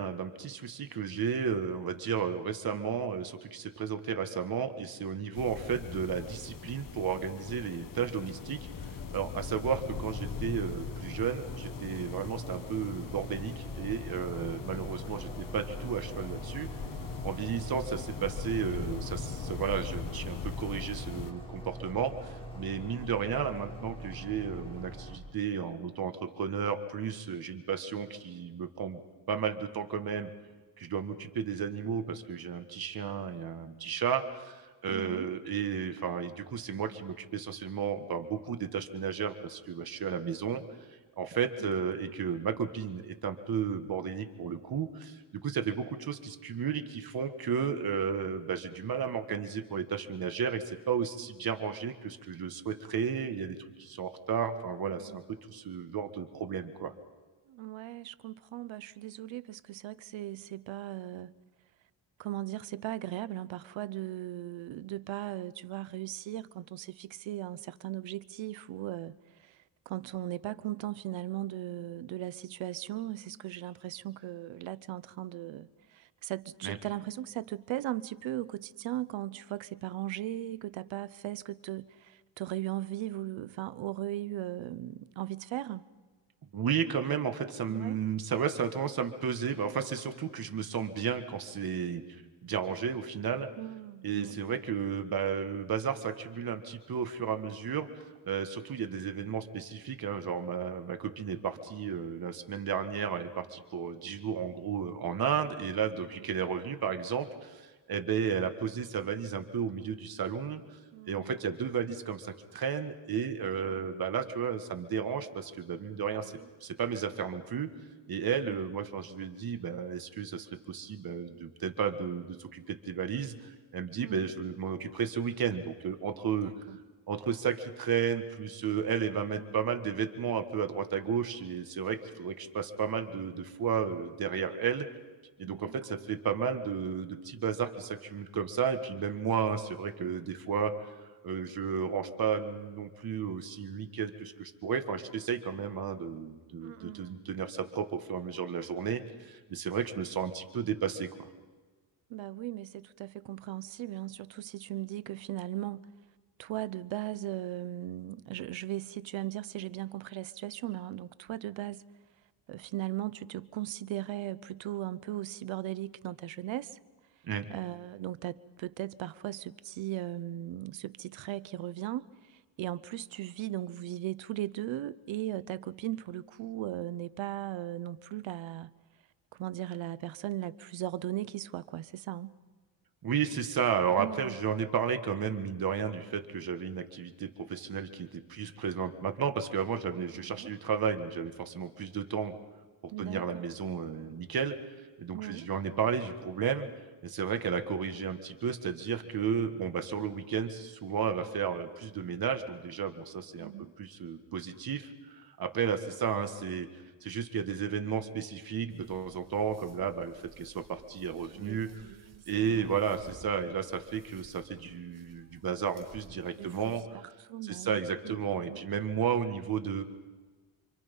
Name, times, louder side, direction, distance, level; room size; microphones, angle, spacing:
voice 1, 0.0-16.7 17.2-29.0 29.3-30.3 30.8-40.6 41.2-55.2 55.5-56.9 76.6-76.8 86.5-93.5 94.0-110.6 111.1-116.3 116.6-117.7 118.1-126.5 127.1-134.9 135.4-140.9 141.2-151.3 167.2-167.5 183.0-192.3 193.0-194.6 195.0-196.7 197.0-203.5 203.8-206.7 207.0-211.7 212.3-216.8 217.4-219.8, right 7 dB, 50° right, 1.8 m, -33 dB
sound 1, 5.3-21.3, left 6 dB, 45° left, 1.4 m, -40 dB
sound 2, 9.9-25.2, right 1 dB, 10° left, 4.6 m, -44 dB
voice 2, 14.7-15.2 34.9-35.3 41.6-41.7 54.9-55.2 57.5-61.3 62.2-69.1 69.4-69.6 69.9-85.8 87.7-88.0 93.6-94.4 106.1-106.5 110.9-111.3 113.6-114.0 116.1-116.5 118.5-118.6 124.0-124.2 126.3-126.8 129.4-129.6 135.4-135.7 146.6-147.2 152.1-155.9 156.4-161.8 162.5-166.8 167.5-178.7 179.3-182.3 184.0-184.4 190.1-190.5 192.9-193.5 195.1-195.5 203.4-203.7 211.4-212.7 216.4-218.6, right 15 dB, 75° right, 0.9 m, -38 dB
sound 3, 208.7-216.8, right 4 dB, 35° right, 2.6 m, -57 dB
29.0 x 25.5 x 5.5 m
cardioid pair, 130°, 46 cm